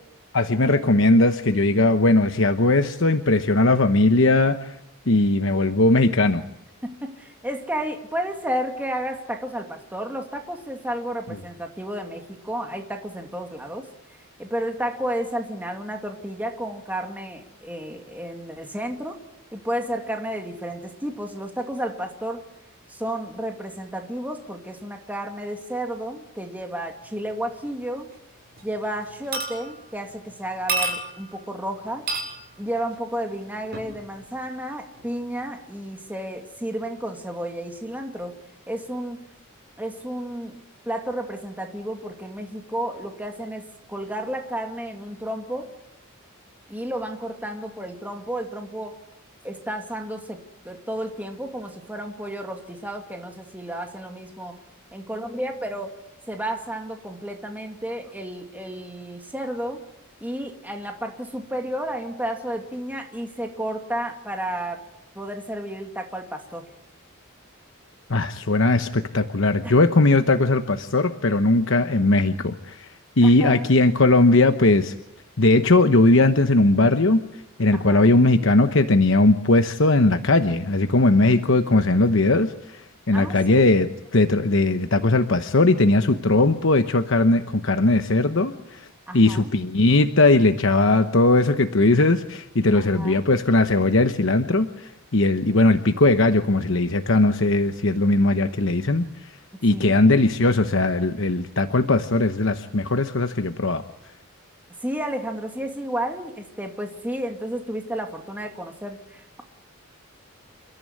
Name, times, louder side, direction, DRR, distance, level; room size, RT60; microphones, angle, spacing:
voice 1, 0.3-4.7 5.1-6.4 68.1-72.9 73.2-74.9 75.4-77.2 77.6-88.9 89.1-99.3 99.6-103.8, left 2 dB, 60° left, 8 dB, 1.1 m, -19 dB
voice 2, 6.8-13.9 14.4-19.2 19.5-22.4 22.9-28.1 28.6-32.1 32.6-38.3 38.7-39.2 39.8-45.7 46.7-49.0 49.4-50.4 50.6-54.6 54.9-55.9 56.3-59.8 60.2-64.8 65.2-66.6 69.6-69.7 73.2-73.7 77.7-78.1 83.1-83.7 89.1-89.5 92.7-93.2 95.5-95.7 99.7-100.0 104.8-109.4, right 1 dB, 10° right, 3 dB, 2.4 m, -32 dB
sound 1, 28.1-28.2 28.6-28.8 29.3-30.0 30.7-31.4 32.1-32.4 33.7-33.9 34.9-35.0, right 3 dB, 45° right, 6.9 m, -29 dB
29.5 x 14.5 x 9.8 m, 0.80 s
head